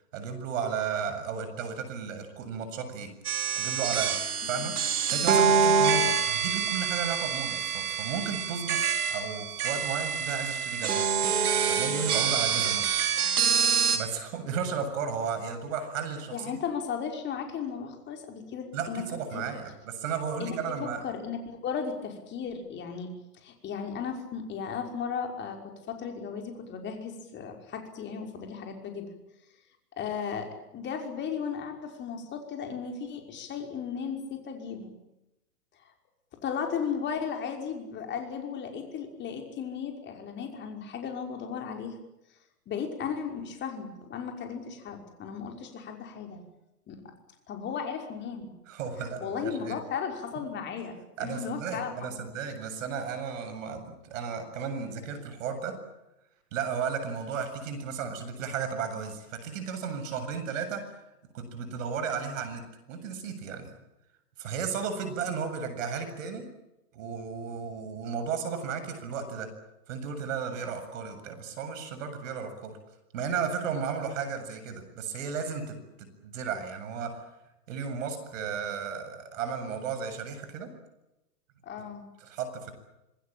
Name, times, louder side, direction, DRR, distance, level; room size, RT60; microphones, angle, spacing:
voice 1, 0.1-3.1 3.5-4.2 4.5-4.7 5.1-11.1 11.7-12.9 13.9-16.5 18.7-21.0 48.7-49.8 51.2-55.7 56.5-60.9 61.3-62.6 62.9-63.7 64.4-66.4 66.9-69.5 69.9-72.8 73.1-75.8 76.2-77.2 77.7-80.7 82.2-82.7, right 6 dB, 50° right, 9 dB, 7.5 m, -34 dB
sound 1, 3.2-14.0, right 6 dB, 70° right, 4.9 m, -26 dB
voice 2, 16.3-19.0 19.3-19.4 20.4-23.1 23.4-29.1 30.0-34.9 36.4-42.0 42.7-46.4 46.9-47.1 47.5-48.5 49.2-50.9 51.2-52.3 65.0-65.3 81.6-82.0, left 6 dB, 25° left, 4 dB, 5.6 m, -35 dB
27.0 x 20.5 x 9.0 m, 0.94 s
hypercardioid pair, 130°, 47 cm